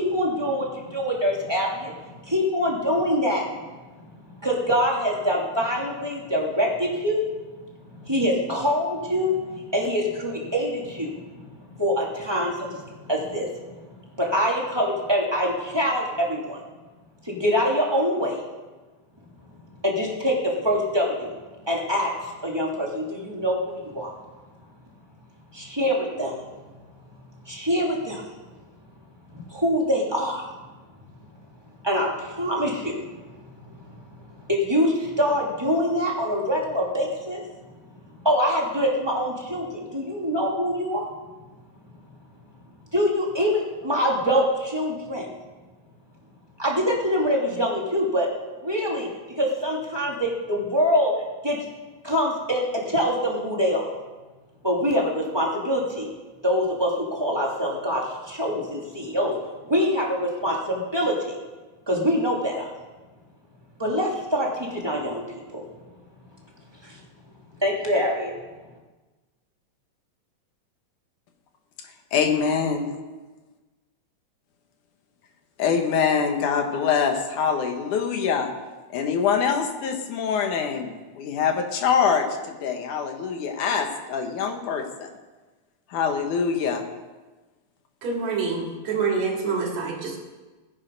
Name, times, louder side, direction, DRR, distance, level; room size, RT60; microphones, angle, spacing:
voice 1, 0.0-1.9 2.2-3.4 4.4-7.2 7.9-11.2 11.8-13.8 14.2-16.6 17.2-18.4 19.8-21.3 21.7-24.1 25.5-26.3 27.5-28.2 29.5-30.4 31.8-33.0 34.5-37.4 38.2-41.1 42.9-45.3 46.6-48.3 48.6-49.1 49.4-51.1 51.4-51.6 52.0-53.9 54.6-56.1 56.4-59.3 59.6-61.4 61.9-62.7 63.8-65.2 65.5-65.6 66.8-67.0 67.6-68.3, equal, 10° right, -3 dB, 2.5 m, -24 dB
voice 2, 72.1-72.9 75.6-78.5 78.9-85.1 85.9-86.8, left 6 dB, 75° left, 5 dB, 2.8 m, -24 dB
voice 3, 88.0-90.2, right 5 dB, 60° right, -1 dB, 4.0 m, -26 dB
17.5 x 10.5 x 5.4 m, 1.2 s
omnidirectional pair, 3.5 m